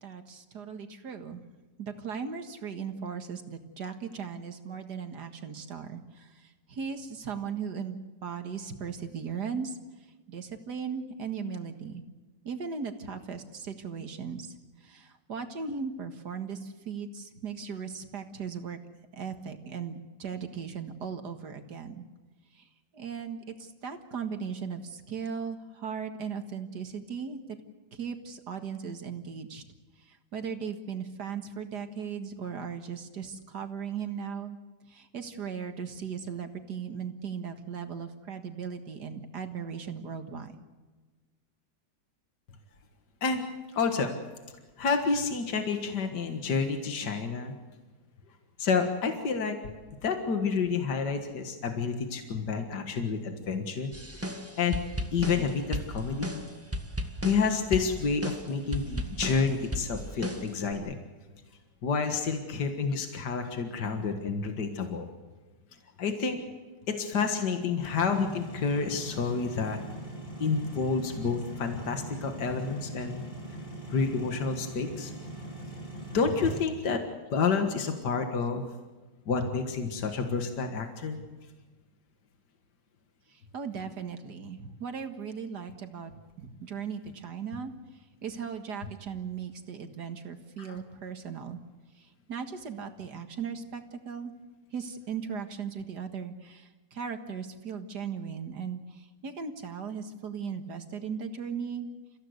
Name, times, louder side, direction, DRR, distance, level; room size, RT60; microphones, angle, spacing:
voice 1, 0.0-1.4 1.8-9.8 10.3-12.0 12.4-18.8 19.1-22.0 22.5-22.7 22.9-27.6 27.9-29.6 30.0-34.6 34.9-40.5 83.3-86.1 86.4-87.7 88.2-91.6 92.0-94.3 94.7-101.9, right 6 dB, 70° right, 7 dB, 2.2 m, -37 dB
voice 2, 43.7-44.1 44.8-47.5 48.6-49.6 50.0-54.8 55.1-56.4 57.2-61.0 61.8-65.1 66.0-66.4 66.9-69.8 70.4-73.2 73.9-75.1 76.1-77.0 77.3-78.7 79.3-81.2, left 5 dB, 70° left, 5 dB, 2.3 m, -29 dB
sound 1, 53.9-60.7, equal, 10° right, 1.7 m, -35 dB
sound 2, 67.8-76.6, right 1 dB, 25° left, 3.0 m, -41 dB
29.5 x 16.0 x 8.1 m, 1.3 s
omnidirectional pair, 1.9 m